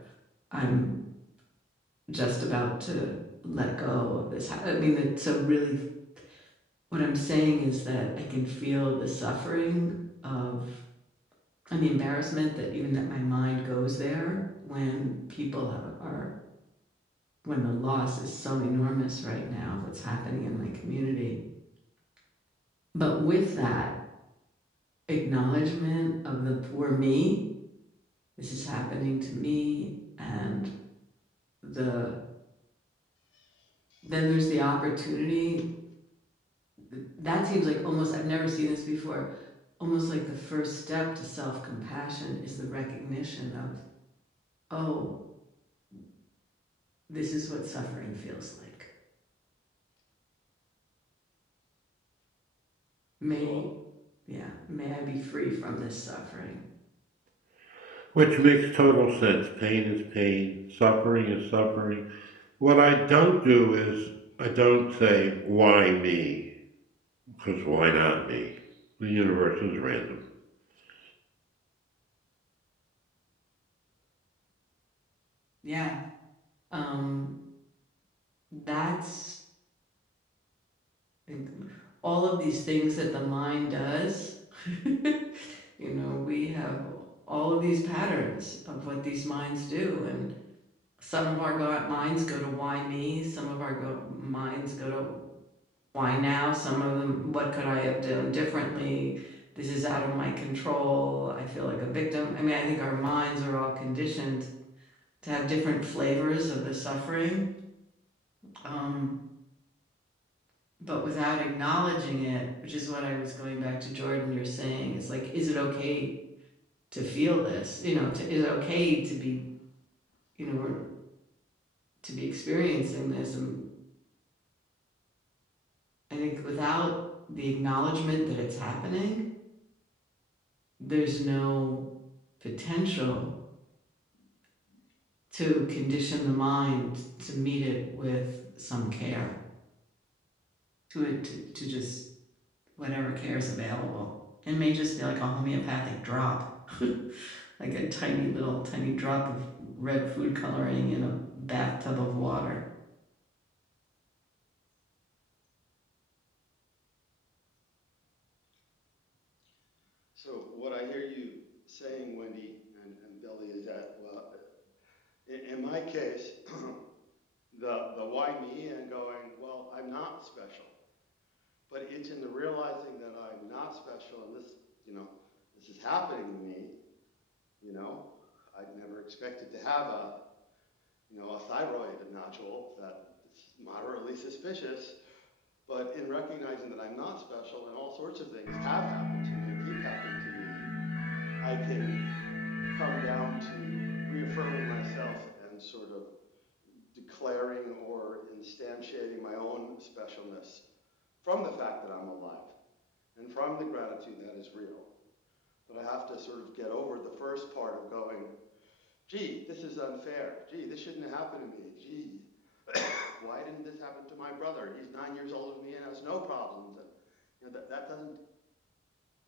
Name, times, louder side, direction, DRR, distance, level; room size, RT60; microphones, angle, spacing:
voice 1, 0.5-0.9 2.1-3.2 3.4-5.8 6.3-6.4 6.9-9.9 10.2-10.8 11.7-16.3 17.4-21.4 22.9-23.9 25.1-27.4 28.4-29.9 30.2-30.7 31.6-32.2 34.1-35.6 36.9-39.5 39.8-43.8 44.7-45.1 45.9-46.0 47.1-48.7 53.2-53.6 54.3-56.6 75.6-76.0 76.7-77.3 78.5-79.4 81.3-81.8 82.0-86.9 87.3-90.3 91.0-95.2 95.9-104.5 105.2-107.4 108.6-109.1 110.8-116.1 116.9-119.4 120.4-120.8 122.0-123.6 126.1-126.9 127.3-129.2 130.8-131.9 132.4-133.3 135.3-139.3 140.9-142.0 142.8-144.1 144.5-146.4 146.7-152.6, equal, 5° right, -5 dB, 1.0 m, -30 dB
voice 2, 53.3-53.6 160.2-161.4 161.7-164.5 164.8-165.0 165.3-166.8 167.5-170.7 171.7-174.5 174.8-175.1 175.5-176.7 177.6-178.0 178.5-180.2 181.1-183.1 183.3-185.3 185.7-190.6 191.4-192.0 192.7-196.0 196.7-200.6 201.2-202.4 203.2-204.8 205.7-208.3 208.6-208.7 209.1-212.2 212.7-216.9 217.4-218.2, left 3 dB, 75° left, 4 dB, 0.6 m, -39 dB
voice 3, 57.7-60.6 60.8-62.3 62.6-64.1 64.4-66.4 67.4-68.5 69.0-70.2, right 3 dB, 45° right, 5 dB, 0.3 m, -23 dB
sound 1, 188.5-195.1, left 2 dB, 45° left, 0.8 m, -36 dB
4.5 x 3.4 x 3.1 m, 0.88 s
head